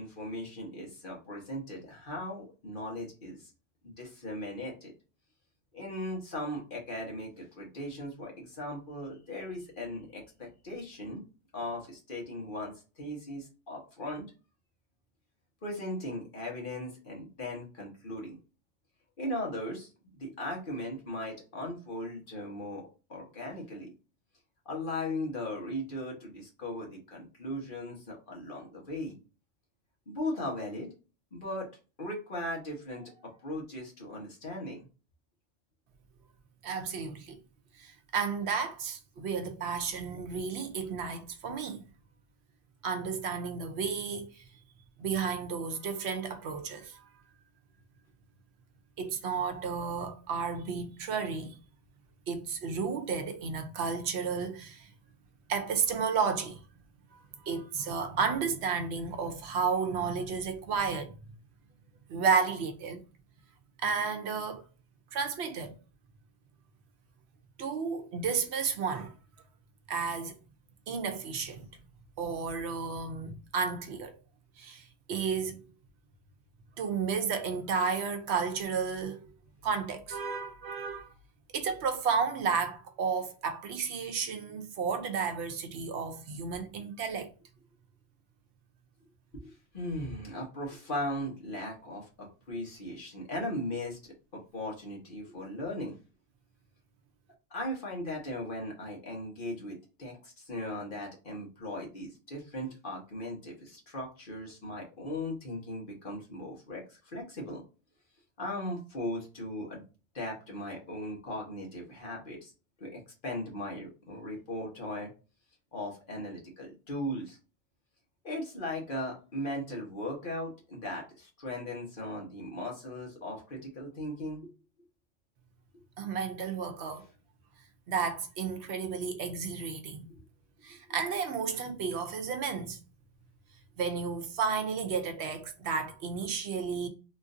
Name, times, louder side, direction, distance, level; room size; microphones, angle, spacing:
voice 1, 0.0-3.5 3.8-4.9 5.7-11.2 11.5-14.3 15.6-18.4 19.2-23.9 24.6-29.2 30.1-30.9 31.3-31.7 32.0-34.9 85.9-86.0 89.4-94.0 94.3-95.9 97.5-107.6 108.4-109.8 110.1-112.5 112.8-115.1 115.7-117.4 118.2-124.4, left 1 dB, 50° left, 1.3 m, -38 dB
voice 2, 36.6-37.4 37.8-41.9 42.8-44.4 45.0-47.1 49.0-51.6 52.3-54.9 55.5-56.6 57.1-61.1 62.1-63.0 63.8-64.6 65.1-65.7 67.6-69.1 69.9-70.4 70.9-71.7 72.2-74.2 74.6-75.7 76.8-79.2 79.6-81.1 81.5-87.3 126.0-127.1 127.9-130.1 130.6-132.8 133.8-136.9, right 5 dB, 75° right, 0.9 m, -32 dB
3.7 x 2.5 x 2.5 m
omnidirectional pair, 1.1 m